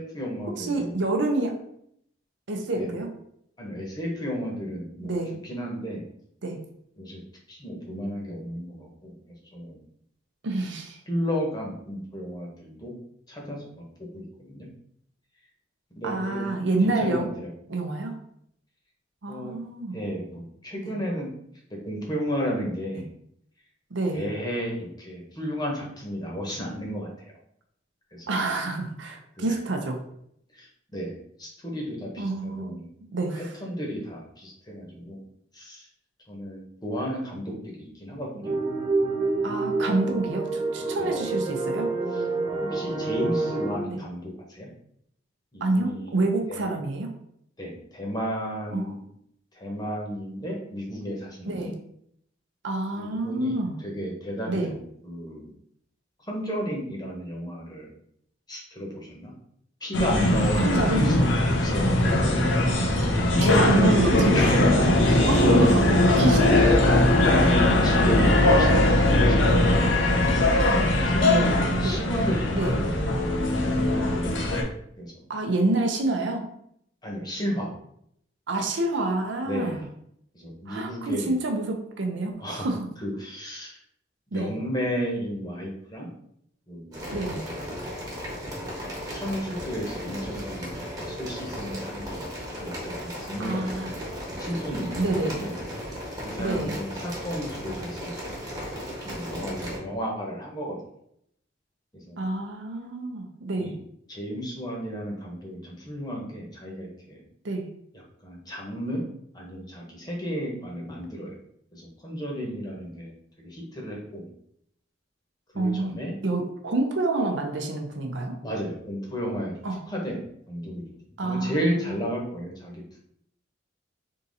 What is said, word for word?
혹시 여름이 네. 에스에프요? 아니요. 에스에프 영화들은 뭐 네. 좋긴 한데 네. 요새 특히 뭐 볼 만한 게 없는 것 같고 그래서 저는 스릴러감 공포 영화들도 찾아서 막 보고 있거든요. 근데 뭐 아, 옛날 괜찮은 것 영, 같아요. 영화요? 어, 아, 예, 뭐 네. 최근에는 근데 공포 영화라는 게 네. 매해 이렇게 훌륭한 작품이 나오진 않는 것 같아요. 그래서 그 비슷하죠. 네, 스토리도 다 비슷하고 어, 네. 패턴들이 다 비슷해가지고 저는 좋아하는 감독들이 있긴 하거든요. 아, 감독이요? 추, 추천해 주실 수 있어요? 혹시 제임스 완 네. 감독 아세요? 아니요? 이분이 외국 대, 사람이에요? 네, 대만 어, 대만인데 미국에 사시는 분. 네. 근데 이분이 아, 되게 네. 대단해요. 그 컨저링이라는 영화를 들어보셨나? 피가 안 나오는 컨저링? 곳에서 무서워한다라는 영화. 네, 들어봤어요. 그 이분이 지금 넷플릭스에서 그 실화를 네. 바탕으로 한 영화거든요. 그래서 아, 옛날 신화요? 아니요 실화. 아, 실화. 네. 그래서 그럼 미국의 진짜 무섭겠네요? 그 네. 영매인 와이프랑 그 네. 천주교에서 인정받는 소시지를 하는 그런 부녀 아, 신분이 있는 네네. 건데 이 네. 사람의 사건이 조회돼서 그 영화를 영화화를 한 거거든요. 그래서 아, 이 네. 제임스 완이라는 감독은 참 훌륭한 게 자기가 이렇게 네. 약간 장르 아니면 자기 세계관을 만들어요. 그래서 컨저링이라는 게 되게 히트를 했고 그 어, 전에 여, 공포 영화만 만드시는 분인가요? 맞아요. 공포 영화에 좀 어, 특화된 감독이거든요. 아마 제일 잘 아, 나갈 거예요. 자기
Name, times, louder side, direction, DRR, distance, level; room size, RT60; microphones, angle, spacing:
voice 1, 0.0-1.0 2.7-2.9 3.6-5.1 5.4-6.0 7.0-7.2 7.5-9.1 9.5-9.8 11.1-12.9 13.3-14.7 16.0-16.4 16.8-17.5 19.3-19.6 19.9-21.3 21.8-23.1 24.1-27.3 28.1-28.4 29.4-29.6 30.5-32.9 33.4-35.2 35.5-35.9 36.3-38.5 40.9-41.3 42.1-42.2 42.7-44.7 45.5-46.1 46.5-46.7 47.6-49.0 49.5-51.7 53.0-54.8 55.0-55.5 56.3-57.9 58.5-59.3 59.8-62.5 64.3-64.9 67.8-69.8 70.7-73.2 73.5-74.5 75.0-75.1 77.0-77.7 79.4-79.8 80.3-81.3 82.4-82.7 83.0-83.8 84.3-86.1 86.7-87.8 89.1-92.3 92.5-95.6 96.2-98.1 99.0-100.8 101.9-102.3 103.6-103.8 104.1-107.2 107.9-109.0 109.3-111.4 111.7-114.3 115.5-116.1 118.4-119.5 119.9-120.8 121.2-123.0, equal, 20° left, -2 dB, 1.0 m, -33 dB
voice 2, 0.6-1.6 2.5-3.1 5.0-5.3 6.4-6.6 10.4-11.0 16.0-17.2 17.7-18.2 19.2-20.0 20.8-20.9 23.9-24.3 28.3-30.0 32.2-32.7 33.1-33.5 39.4-41.9 43.9-44.0 45.6-47.1 48.7-48.8 51.5-51.7 52.6-53.8 54.5-54.7 60.5-61.1 62.1-62.2 63.4-64.9 65.2-66.6 67.5-68.1 70.6-71.5 71.8-72.0 72.5-72.8 75.3-76.5 78.5-79.8 80.7-82.9 84.3-84.5 87.1-87.4 93.4-93.9 94.9-95.4 96.4-96.8 102.2-103.7 107.4-107.7 115.5-115.9 116.2-118.3 119.6-119.8 121.2-122.0, right 2 dB, 65° right, 3 dB, 0.6 m, -28 dB
sound 1, 38.4-43.7, right 3 dB, 40° right, 1.5 m, -28 dB
sound 2, 59.9-74.6, left 1 dB, 70° left, 0.8 m, -20 dB
sound 3, 86.9-99.8, equal, 20° right, 1.1 m, -36 dB
3.7 x 2.8 x 4.0 m, 0.71 s
head